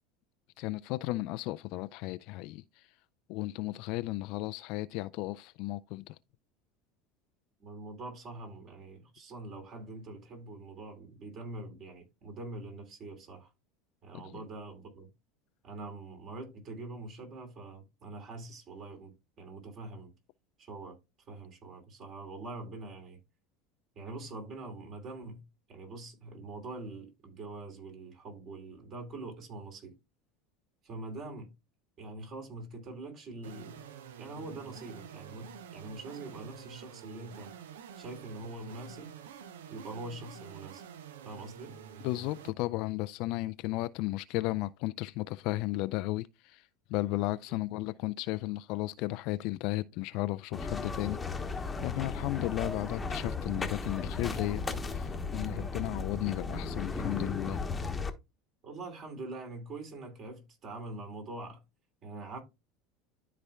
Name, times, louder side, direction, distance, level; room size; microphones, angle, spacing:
voice 1, 0.6-2.9 3.3-6.2 14.1-14.4 42.0-54.6 54.9-57.6, left 18 dB, 55° left, 0.3 m, -34 dB
voice 2, 7.6-13.5 14.0-15.1 15.6-19.1 19.4-20.1 20.6-21.0 21.3-23.2 23.9-25.4 25.7-29.9 30.8-31.5 32.0-33.8 34.2-37.6 37.9-39.1 39.7-40.8 41.2-41.8 47.5-47.6 58.6-61.6 62.0-62.4, right 2 dB, 45° right, 2.8 m, -44 dB
sound 1, 33.4-42.5, right 8 dB, 70° right, 0.6 m, -48 dB
sound 2, 50.5-58.1, left 4 dB, 15° left, 1.0 m, -35 dB
12.5 x 4.2 x 2.3 m
figure-of-eight pair, 75°, 0 cm